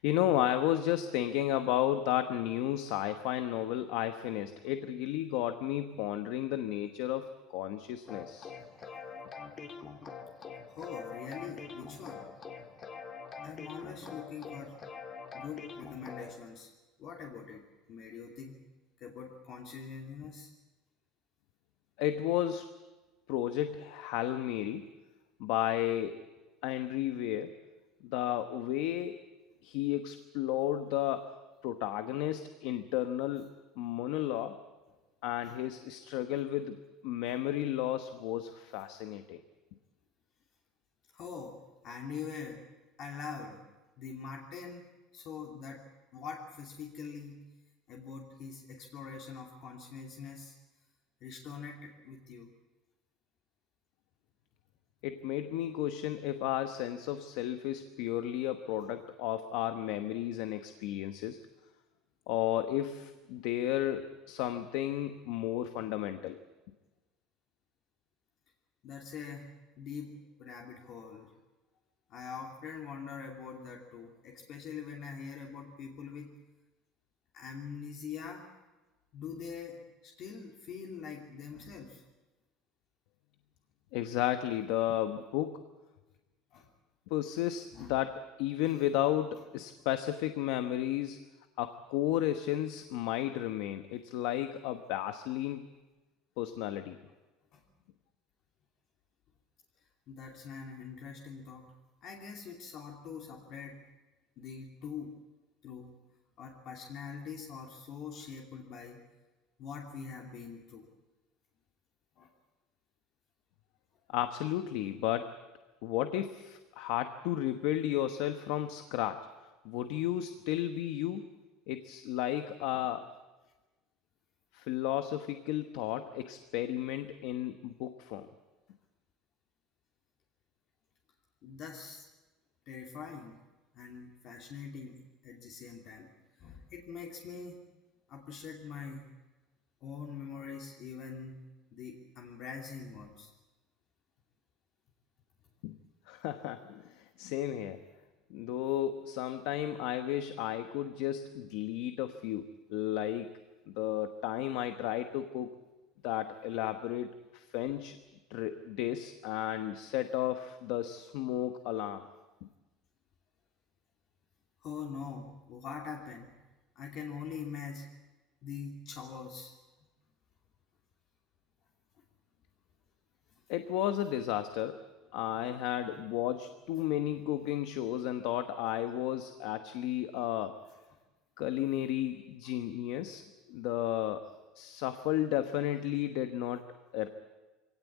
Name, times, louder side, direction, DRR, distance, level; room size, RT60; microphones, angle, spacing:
voice 1, 0.0-8.5 22.0-22.7 23.3-24.8 25.4-26.2 26.6-27.5 28.0-29.2 29.6-31.3 31.6-34.6 35.2-39.4 55.0-61.4 62.3-66.4 83.9-85.6 87.1-91.2 91.6-95.7 96.4-97.0 114.1-115.3 115.8-119.3 119.6-121.2 121.7-123.1 124.5-128.3 145.6-145.8 146.1-147.8 148.3-153.3 153.7-155.5 156.0-158.0 158.3-162.1 173.5-174.8 175.1-180.5 181.4-184.2 184.5-186.6 186.9-187.1, left 13 dB, 75° left, 9 dB, 1.1 m, -33 dB
sound 1, 8.1-16.4, left 5 dB, 30° left, 1.9 m, -45 dB
voice 2, 10.7-12.3 13.4-14.8 15.3-16.7 17.0-17.6 17.9-18.6 19.0-20.5 35.4-35.5 37.3-37.4 41.1-41.6 41.8-42.6 43.0-43.6 44.0-44.8 45.1-45.8 46.1-47.4 47.9-50.5 51.2-52.5 58.8-58.9 68.8-69.5 69.8-71.3 72.1-76.3 77.3-78.5 79.1-82.0 86.5-86.7 87.7-87.9 97.5-97.6 100.1-101.7 102.0-103.8 104.4-105.1 105.6-105.9 106.4-109.0 109.6-110.9 112.2-112.3 131.4-132.0 132.7-133.4 133.7-136.1 136.4-137.6 138.1-139.1 139.8-141.4 141.7-143.3 164.6-166.3 166.8-167.9 168.4-169.5 175.9-176.0, left 6 dB, 50° left, 0 dB, 2.7 m, -44 dB
23.5 x 17.5 x 8.5 m, 1.2 s
cardioid pair, 150°, 0 cm